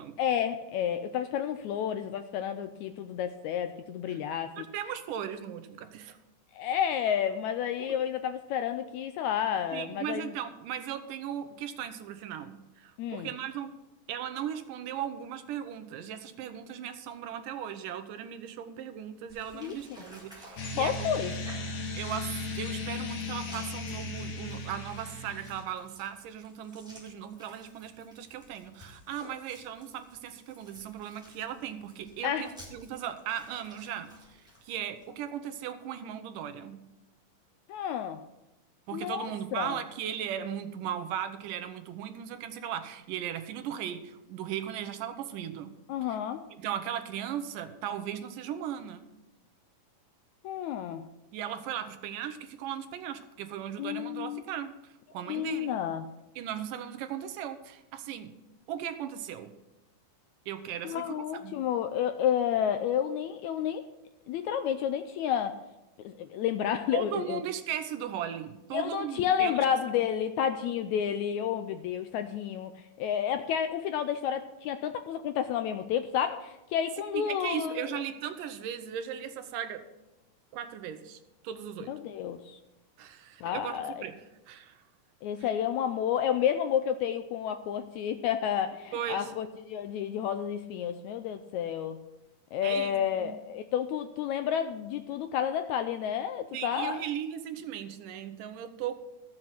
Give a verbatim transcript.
É, é, eu tava esperando flores, eu tava esperando que tudo desse certo, que tudo brilhasse. Nós temos flores no último capítulo. É, mas aí eu ainda tava esperando que, sei lá... Sim, mas mas aí... então, mas eu tenho questões sobre o final. Hum. Porque nós não, ela não respondeu algumas perguntas, e essas perguntas me assombram até hoje. A autora me deixou com perguntas e ela não me responde. Qual foi? Eu, eu espero muito que ela faça um novo, a nova saga que ela vai lançar, seja juntando todo mundo de novo pra ela responder as perguntas que eu tenho. Ah, mas aí ela não sabe que você tem essas perguntas. Isso é um problema que ela tem, porque eu ah. tenho essas perguntas há, há anos já. Que é, o que aconteceu com o irmão do Dorian? Hum, porque nossa. Todo mundo fala que ele era muito malvado, que ele era muito ruim, que não sei o que, não sei o que lá. E ele era filho do rei, do rei quando ele já estava possuído. Uhum. Então aquela criança talvez não seja humana. Hum. E ela foi lá pros penhascos e ficou lá nos penhascos, porque foi onde o Dorian hum. mandou ela ficar, com a mãe dele. Sim. E nós não sabemos o que aconteceu. Assim, o que aconteceu? Eu quero essa informação. Ótimo, eu, é, eu nem... Eu nem... Literalmente, eu nem tinha lembrado... Todo eu, mundo eu, esquece do Rolling. Todo eu não tinha lembrado dele, tadinho dele. Oh, meu Deus, tadinho. É, é porque no final da história tinha tanta coisa acontecendo ao mesmo tempo, sabe? Que aí quando... Sim, é que é isso. Eu já li tantas vezes, eu já li essa saga quatro vezes. Todos os oito. Meu Deus. Ah, eu gosto de sofrer. Esse aí é um amor, é o mesmo amor que eu tenho com a corte, a corte de, de, de Rosas e Espinhos. Meu Deus do céu. É, então tu, tu lembra de tudo, cada detalhe, né? Tu Sim, tá... e eu reli recentemente, né? Então eu tô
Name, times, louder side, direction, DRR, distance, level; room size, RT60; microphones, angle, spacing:
voice 1, 0.2-4.7 6.5-10.3 13.0-13.3 19.5-19.7 20.8-21.3 32.2-32.5 37.7-38.2 38.9-39.8 45.9-46.4 50.4-51.1 53.8-54.4 55.3-56.0 60.8-63.8 64.3-65.6 66.0-67.4 68.7-77.9 81.9-82.6 83.4-83.9 85.2-92.0 92.5-97.0, left 9 dB, 80° left, 9 dB, 1.7 m, -30 dB
voice 2, 4.7-6.2 7.8-7.9 9.7-13.8 14.1-21.1 22.0-36.8 38.9-45.8 46.0-46.2 46.6-49.1 51.3-54.7 55.1-55.8 56.4-58.3 58.7-59.5 60.5-61.6 66.9-69.6 77.1-79.9 80.5-81.9 83.0-84.2 84.5-84.8 85.4-85.5 88.9-89.3 92.6-93.4 96.5-98.9, right 9 dB, 85° right, 9 dB, 2.5 m, -37 dB
sound 1, 19.3-35.3, equal, ahead, 4.4 m, -54 dB
sound 2, 20.6-25.6, left 2 dB, 55° left, 2.3 m, -36 dB
14.0 x 7.7 x 5.8 m, 0.95 s
omnidirectional pair, 3.8 m